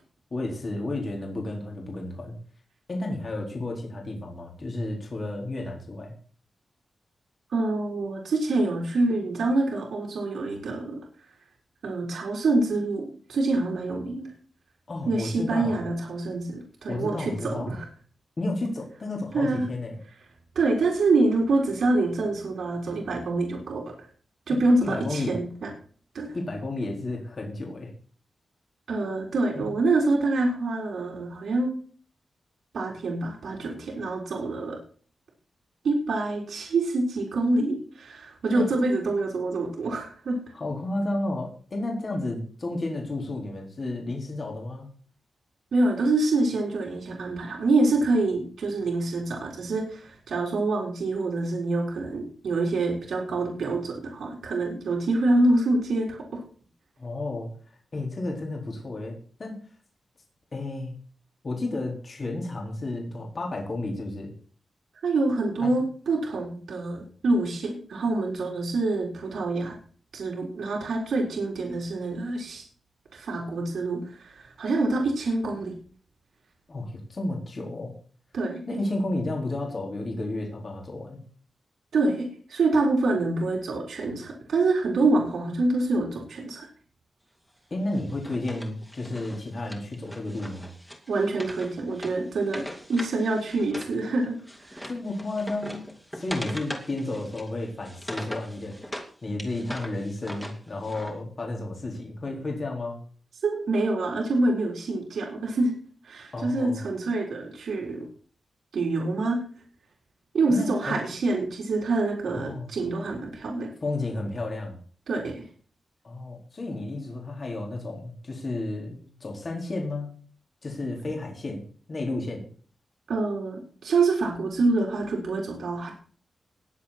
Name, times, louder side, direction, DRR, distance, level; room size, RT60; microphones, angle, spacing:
voice 1, 0.3-2.3 2.9-6.1 14.9-15.8 16.9-17.8 18.4-20.0 24.5-25.4 26.3-27.9 29.5-29.7 38.5-38.7 40.5-44.9 57.0-57.5 57.9-59.6 60.5-61.0 61.4-64.3 65.6-65.7 76.7-77.9 78.7-81.2 87.7-90.7 94.9-95.8 96.1-98.8 99.2-103.0 106.3-106.8 110.5-111.1 112.3-112.7 113.8-114.8 116.0-120.1 120.6-121.6 121.9-122.4, left 2 dB, 40° left, 0 dB, 4.5 m, -32 dB
voice 2, 7.5-11.0 11.8-14.3 15.1-17.8 19.3-19.6 20.6-23.8 24.5-25.7 26.1-26.3 28.9-31.8 32.7-34.8 35.8-40.4 45.7-56.4 65.0-69.8 70.1-72.6 73.1-75.7 78.3-78.8 81.9-86.7 91.1-92.6 92.9-94.9 103.4-105.8 106.0-108.0 108.7-109.4 110.3-113.7 115.1-115.4 123.1-125.9, right 2 dB, 85° right, -1 dB, 4.1 m, -26 dB
Wood, 87.9-94.0 94.2-99.1 99.4-101.1, equal, 5° left, 2.8 m, -40 dB
20.0 x 7.9 x 4.3 m, 0.44 s
wide cardioid pair, 140°, 0 cm